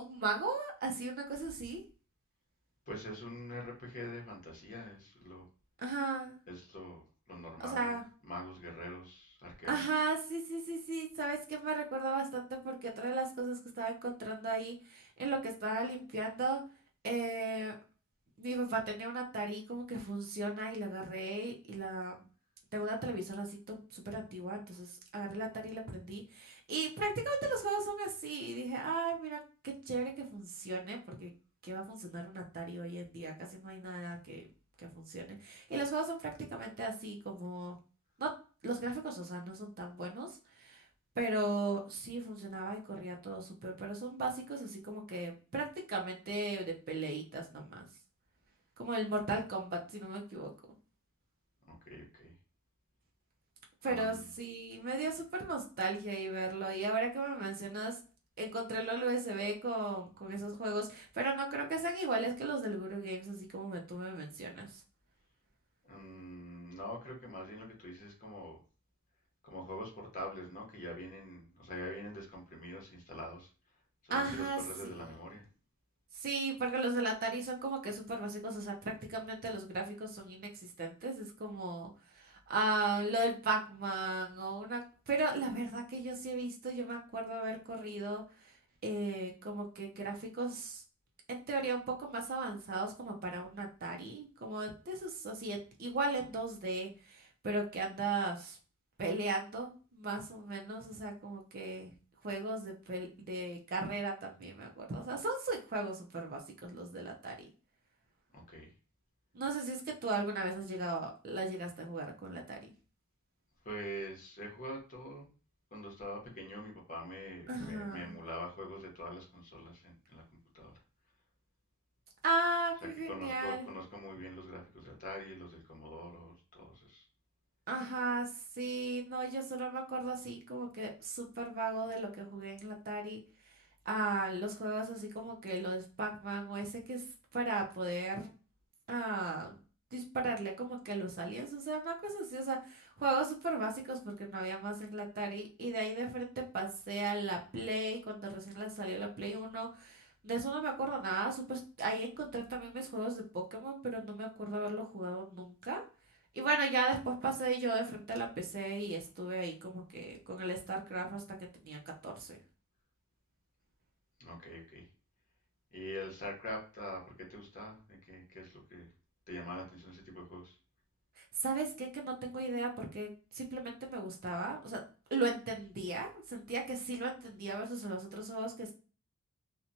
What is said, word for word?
¿Un mago? ¿Así, una cosa así? Pues es un R P G de fantasía, es lo, Ajá. es lo, lo O normal, ¿no? sea, Magos, guerreros, arqueros. ajá, sí, sí, sí, sí. ¿Sabes qué? Me recuerda bastante porque otra de las cosas que estaba encontrando ahí en lo que estaba limpiando, eh, mi papá tenía una Atari como que funciona y la agarré y la... Tengo una televisora así to- súper antigua, entonces agarré la Atari y la prendí. Y prácticamente los juegos son así. Y dije, ay, mira, qué chévere que funcione, porque ¿qué va a funcionar un Atari hoy en día? Casi no hay nada que, que funcione. Y los juegos son prácticamente así como... No, los gráficos, o sea, no son tan buenos, pero sí funcionaba y corría todo súper. Pero son básicos así como que prácticamente de peleitas nomás. Como el Mortal Kombat, si no me equivoco. Ok, ok. Pero Am, sí, me dio súper nostalgia y verlo. Y ahora que me mencionas, encontré el U S B con, con esos juegos. Pero no creo que sean iguales que los del Guru Games, así como me, tú me mencionas. mm, no, creo que más bien lo que tú dices es como, como juegos portables, ¿no? Que ya vienen, o sea, ya vienen descomprimidos, instalados. Solamente los Ajá, corres desde la sí. memoria. Sí, porque los del Atari son como que súper básicos, o sea, prácticamente los gráficos son inexistentes, es como ah, lo del Pac-Man o una... Pero la verdad que yo sí he visto, yo me acuerdo haber corrido eh, como que gráficos en teoría un poco más avanzados como para un Atari, como de esos así, en- igual en dos D, pero que andas peleando más o menos, o sea, como que juegos de, pel- de carrera también me acuerdo, o sea, son su- juegos súper básicos los del Atari. Ok. No sé si es que tú alguna vez has llegado, la llegaste a jugar con el Atari. Pues he jugado todo. Cuando estaba pequeño mi papá me, me, me Ajá. emulaba juegos de todas las consolas en, en la computadora. O Ah, sea qué que conozco, genial. conozco muy bien los gráficos de Atari, los del Commodore, todos esos. Ajá, sí, no, yo solo me acuerdo así como que súper vago de lo que jugué en la Atari. Ah, los juegos así como que los Pac-Man o ese que es para poder ah, dispararle como que a los aliens, o sea, una cosa así, o sea, juegos súper básicos porque no había más en la Atari. Y de ahí de frente pasé a la Play, cuando recién la salió la Play uno. De eso no me acuerdo nada, súper- ahí encontré también mis juegos de Pokémon, pero no me acuerdo haberlo jugado nunca. Y bueno, ya después pasé yo de frente a la P C y estuve ahí como que con el StarCraft hasta que tenía catorce. Ok, ok. ¿Y el StarCraft, ah, por qué te gustaba? ¿De ¿Qué, qué es lo que te llamaba la atención de ese tipo de juegos? ¿Sabes qué? Que no tengo idea porque simplemente me gustaba, o sea, lo entendía, sentía que sí lo entendía versus los otros juegos que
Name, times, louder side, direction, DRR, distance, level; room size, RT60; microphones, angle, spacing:
voice 1, 0.0-1.8 5.8-6.4 7.6-8.0 9.7-16.6 17.0-17.7 18.4-22.2 22.7-29.4 29.6-31.3 31.6-34.5 34.9-37.7 38.2-38.3 38.6-40.3 40.6-40.8 41.2-47.9 48.8-50.5 53.8-58.0 58.4-64.7 74.1-75.1 76.2-80.5 80.8-81.9 82.2-88.2 88.8-90.8 91.3-98.6 99.0-101.9 102.2-107.5 109.3-112.6 117.5-118.1 122.2-123.6 127.7-128.3 128.6-133.2 133.9-137.0 137.3-138.3 138.9-139.5 139.9-155.8 156.3-161.2 161.6-162.4 171.2-173.1 173.3-174.8 175.1-178.7, right 3 dB, 45° right, 1 dB, 0.5 m, -36 dB
voice 2, 2.9-5.5 6.5-9.8 51.7-52.3 53.8-54.3 65.8-68.6 69.4-73.5 74.0-75.5 108.3-108.7 113.6-115.3 115.7-120.2 120.5-120.7 123.1-127.0 164.2-164.9 165.7-167.0 167.3-168.9 169.3-170.6, equal, 40° left, 0 dB, 0.9 m, -45 dB
2.9 x 2.2 x 2.5 m, 0.35 s
head